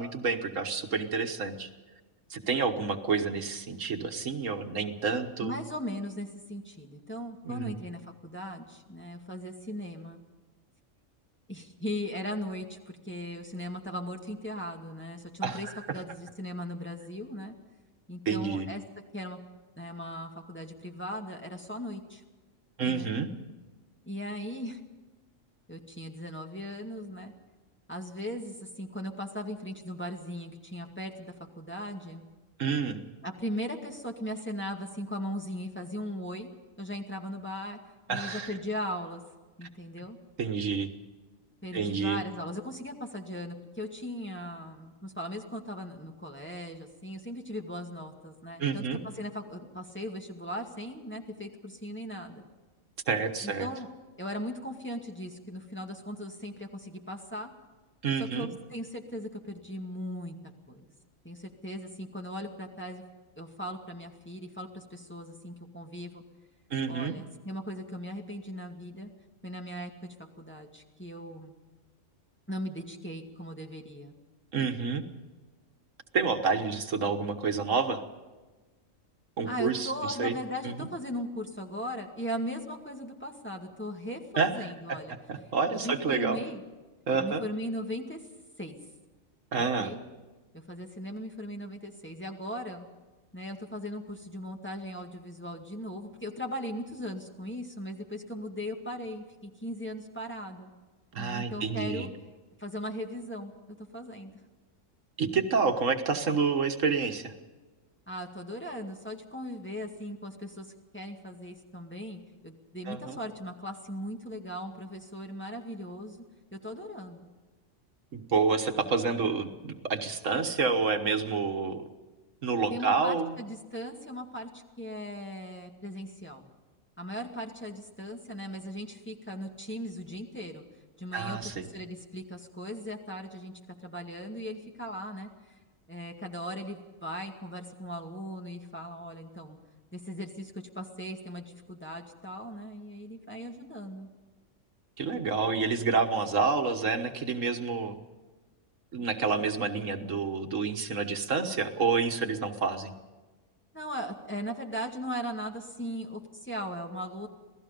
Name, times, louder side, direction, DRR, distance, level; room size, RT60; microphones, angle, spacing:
voice 1, 0.0-1.7 2.3-5.6 7.4-7.8 15.4-15.7 18.3-18.7 22.8-23.3 32.6-33.0 38.1-38.5 40.4-40.9 41.7-42.2 48.6-49.0 53.1-53.7 58.0-58.5 66.7-67.2 74.5-75.0 76.1-78.0 79.4-79.9 80.2-80.3 80.6-80.7 84.4-85.0 85.3-86.4 87.1-87.4 89.5-89.9 101.1-102.1 105.2-107.3 112.9-113.2 118.1-121.9 122.4-123.3 131.1-131.7 145.0-148.0 148.9-152.9, right 5 dB, 80° right, 6 dB, 1.7 m, -29 dB
voice 2, 5.4-10.2 11.5-17.5 18.1-18.8 19.1-19.4 19.8-22.2 22.9-23.1 24.0-24.8 25.7-27.3 27.9-32.3 33.2-36.5 36.8-37.8 38.1-39.2 39.6-40.2 41.6-52.4 53.4-53.9 54.2-57.5 58.2-60.8 61.2-63.0 63.4-66.2 66.9-69.1 69.4-69.9 70.4-71.5 72.5-74.1 79.4-85.2 85.8-86.6 87.2-88.2 88.6-88.8 89.6-90.0 90.5-92.9 93.3-100.7 101.2-102.1 102.6-103.5 103.8-104.3 108.1-116.2 116.5-117.2 122.7-126.4 127.0-130.6 131.0-133.5 133.8-135.6 135.9-139.6 139.9-144.1 153.7-157.3, equal, 10° left, 1 dB, 2.1 m, -38 dB
27.0 x 18.0 x 5.3 m, 1.3 s
omnidirectional pair, 1.3 m